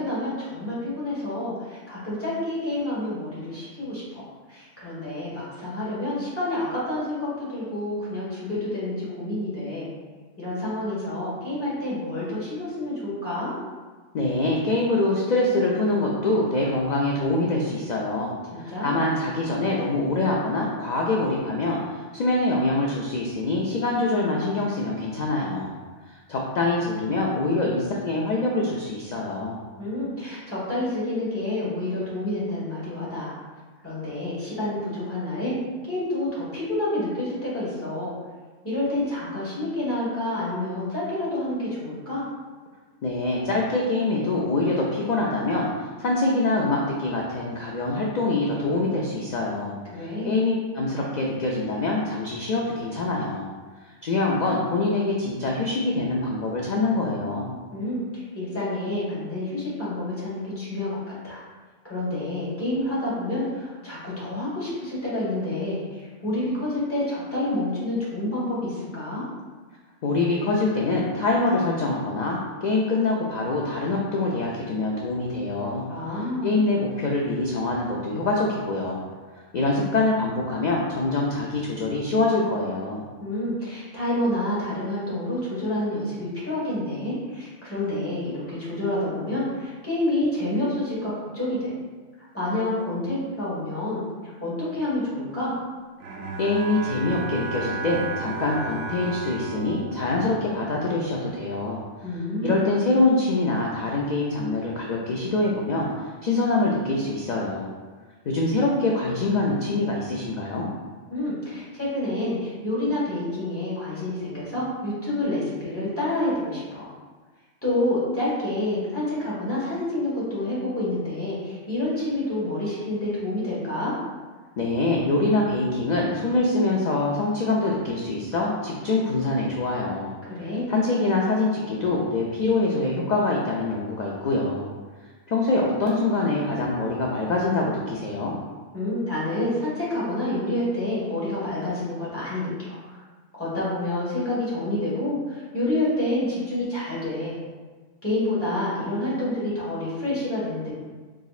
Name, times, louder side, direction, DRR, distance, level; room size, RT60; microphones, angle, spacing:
voice 1, 0.0-9.9 10.4-13.6 18.5-19.0 29.8-33.4 33.8-35.6 35.9-38.2 38.6-42.3 49.9-50.3 57.7-61.4 61.8-69.2 75.9-76.5 83.2-91.7 92.3-95.5 102.0-102.5 111.1-116.9 117.6-123.9 130.2-130.7 138.7-143.0 143.3-147.4 148.0-150.7, left 1 dB, 10° left, -9 dB, 1.3 m, -28 dB
voice 2, 14.1-25.8 26.1-29.6 43.0-53.5 54.0-57.5 70.0-79.0 79.5-83.0 96.4-101.8 102.4-107.7 108.3-110.7 124.6-130.1 130.7-134.7 135.3-138.4, left 2 dB, 70° left, -2 dB, 0.4 m, -24 dB
Bowed string instrument, 96.0-101.3, right 3 dB, 75° right, 1.0 m, -34 dB
4.0 x 3.7 x 2.4 m, 1.4 s
omnidirectional pair, 1.2 m